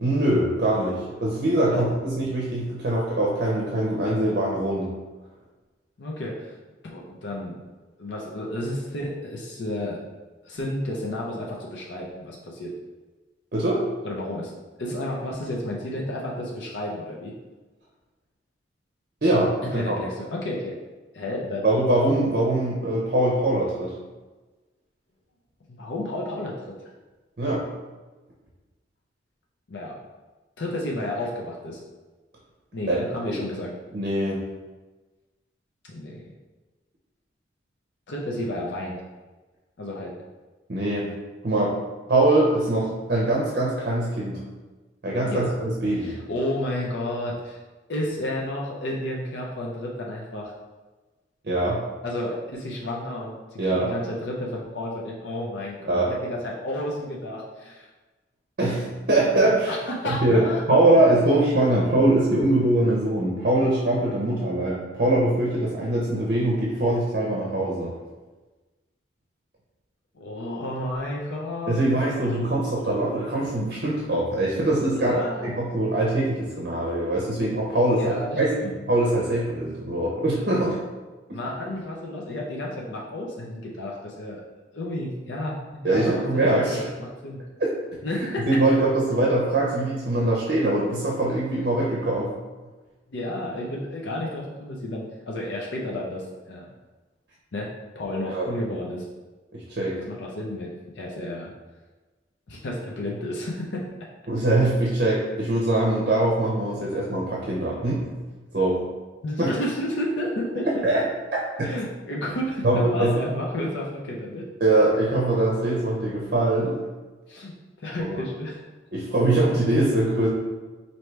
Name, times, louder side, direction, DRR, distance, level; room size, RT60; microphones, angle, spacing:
voice 1, 0.0-4.9 13.5-13.8 19.2-20.0 21.6-23.9 27.4-27.6 32.9-33.0 33.2-33.4 33.9-34.4 40.7-41.1 41.4-41.7 42.1-44.4 45.0-46.2 51.5-51.8 53.6-53.9 55.9-56.1 58.6-59.8 60.2-67.9 71.7-80.8 85.8-86.9 87.6-87.7 88.5-92.3 98.3-98.5 99.5-100.0 104.3-108.0 108.5-108.8 109.4-109.5 110.8-111.0 111.3-111.7 112.6-113.2 114.6-116.7 118.0-118.2 118.9-120.3, right 1 dB, 50° right, -3 dB, 0.6 m, -22 dB
voice 2, 6.0-6.5 6.8-7.6 8.0-10.0 10.4-12.7 14.0-14.5 14.8-17.3 19.6-20.8 21.1-21.6 25.8-26.5 29.7-29.9 30.6-31.8 32.7-33.7 35.9-36.2 38.1-39.0 39.8-40.1 45.2-45.5 46.0-47.6 47.9-50.5 52.0-53.6 53.9-57.9 59.7-61.0 70.1-72.0 74.9-75.6 77.9-78.7 81.3-84.4 84.7-86.8 87.2-87.4 88.0-88.6 93.1-96.6 97.5-99.1 100.0-100.7 101.0-101.5 102.5-103.8 109.2-110.7 111.6-114.4 117.3-117.5 117.8-118.6, left 1 dB, 75° left, -2 dB, 0.6 m, -31 dB
4.4 x 2.7 x 3.2 m, 1.2 s
head